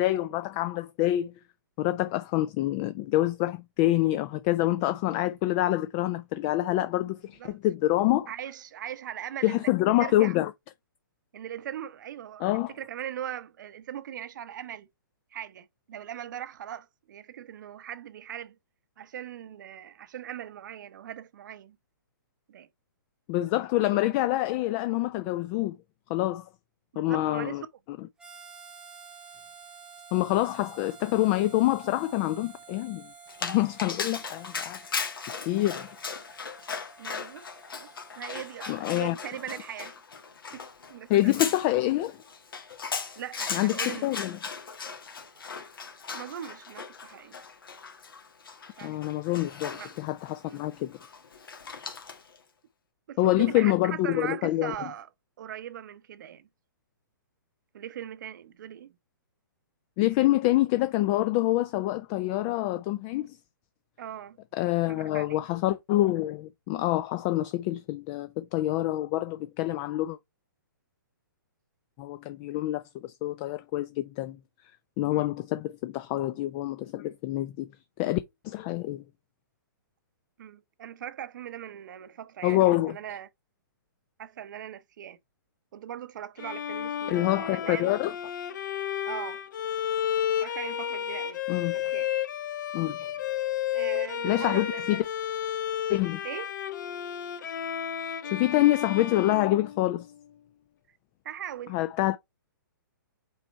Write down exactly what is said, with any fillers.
ازاي ومراتك عامله ازاي، مراتك اصلا اتجوزت واحد تاني او هكذا، وانت اصلا قاعد كل ده على ذكرها انك ترجع لها. لا برضو في بالظبط حته دراما، عايش عايش على امل في حته انك دراما ترجع، توجع. ان الانسان م- ايوه اه الفكره كمان ان هو الانسان ممكن يعيش على امل حاجه، لو الامل ده راح خلاص. هي فكره انه حد بيحارب عشان عشان امل معين او هدف معين ده. بالظبط. ولما رجع لقى ايه؟ لقى ان هما تجاوزوه خلاص. بالظبط، هما هما نسوا. هما خلاص حس... افتكروا ميت. هما بصراحه كان عندهم حق يعني. مش هنقول لا يعني، ده قعد كتير بالظبط. هي دي اه هي دي يعني. تقريبا الحياه. بس هي دي قصه حقيقيه؟ لا عندك فكره ولا لا؟ ما اظنش انها قصه حقيقيه. آه، انا ما اظنش برضه في حد حصل معاه كده. بس هو ممكن ليه يبقى فيلم حد برضه حصل معاه قصه لطيارة، قريبه من كده يعني. وليه فيلم تاني بتقولي ايه؟ ليه فيلم تاني كده كان برضه هو سواق الطيارة توم هانكس. اه اتفرجت آه عليه. وحصل له اه حصل مشاكل في ال- في الطيارة، وبرضه بيتكلم عن لوم. هو كان بيلوم نفسه، بس هو طيار كويس جدا، ان هو مم. المتسبب في الضحايا دي وهو المتسبب في الناس دي. تقريبا قصة حقيقية. مم. انا اتفرجت على الفيلم ده من من فتره يعني، حاسه ان هو انا حاسه ان انا ناسياه. كنت برضو اتفرجت له على فيلم اللي هو اسمه بتاع روقان. الطيارة. اه اتفرجت عليه من فتره كبيره قوي، مم. ناسياه. مم. آه، لا يا من برضو من صاحبتي، شوفيه الافلام تاني، ايه. شوفيه تاني يا صاحبتي، والله هيعجبك خالص. هحاول. هت-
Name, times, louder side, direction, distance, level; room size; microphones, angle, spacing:
voice 1, 0.0-1.3 1.8-8.3 9.4-10.5 12.4-12.7 23.3-25.8 26.1-26.4 27.0-27.6 30.1-33.1 33.4-34.8 35.4-35.9 38.7-39.1 41.1-42.2 43.5-44.3 48.8-50.9 53.2-54.7 60.0-63.4 64.5-70.2 72.0-74.4 75.0-77.7 78.0-78.2 78.4-79.0 82.4-83.0 87.1-88.1 91.5-91.7 92.7-93.1 94.2-95.0 95.9-96.2 98.2-100.1 101.7-102.2, left 16 dB, 30° left, 0.3 m, -26 dB
voice 2, 8.3-9.7 10.0-10.4 11.3-14.9 15.3-18.6 19.0-21.8 22.5-22.7 26.9-27.6 34.2-34.5 37.0-37.5 37.7-37.9 38.2-39.9 40.5-41.4 43.2-44.3 46.1-47.4 48.8-49.0 49.7-49.9 50.4-50.7 51.8-51.9 53.1-55.1 55.4-56.5 57.7-59.0 64.0-64.4 64.9-65.5 75.1-75.3 80.4-83.3 84.2-85.2 85.7-87.9 89.0-89.4 90.4-91.4 91.7-92.1 93.7-94.8 96.2-96.5 101.2-101.8, right 10 dB, 60° right, 0.7 m, -40 dB
Harmonica, 28.2-38.5, right 6 dB, 5° right, 0.9 m, -51 dB
Dog, 33.3-52.4, left 5 dB, 85° left, 1.7 m, -38 dB
Bowed string instrument, 86.4-100.3, left 10 dB, 60° left, 0.9 m, -32 dB
5.3 x 4.4 x 4.2 m
hypercardioid pair, 140°, 11 cm